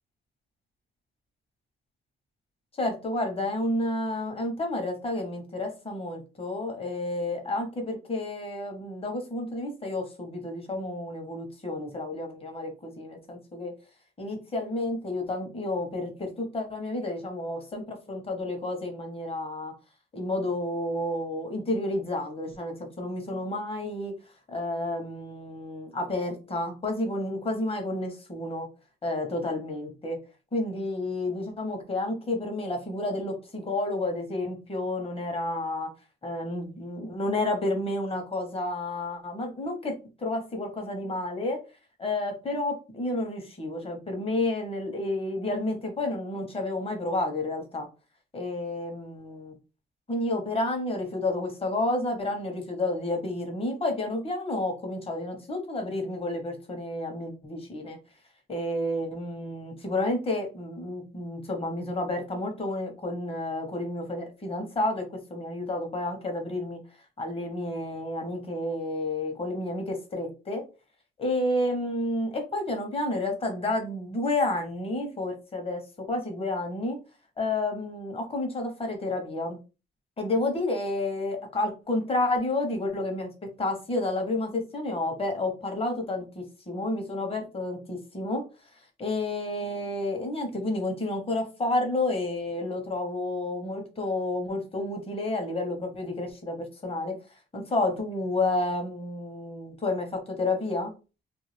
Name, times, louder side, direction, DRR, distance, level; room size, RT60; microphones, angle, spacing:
voice 1, 2.7-13.7 14.2-19.7 20.1-24.1 24.5-28.7 29.0-30.2 30.5-35.9 36.2-41.6 42.0-47.9 48.3-49.5 50.1-58.0 58.5-66.8 67.2-70.6 71.2-75.8 76.1-77.0 77.4-79.6 80.2-88.4 89.0-97.1 97.5-100.9, left 2 dB, 30° left, 3 dB, 1.1 m, -30 dB
2.7 x 2.3 x 3.2 m, 0.30 s
cardioid pair, 90°, 20 cm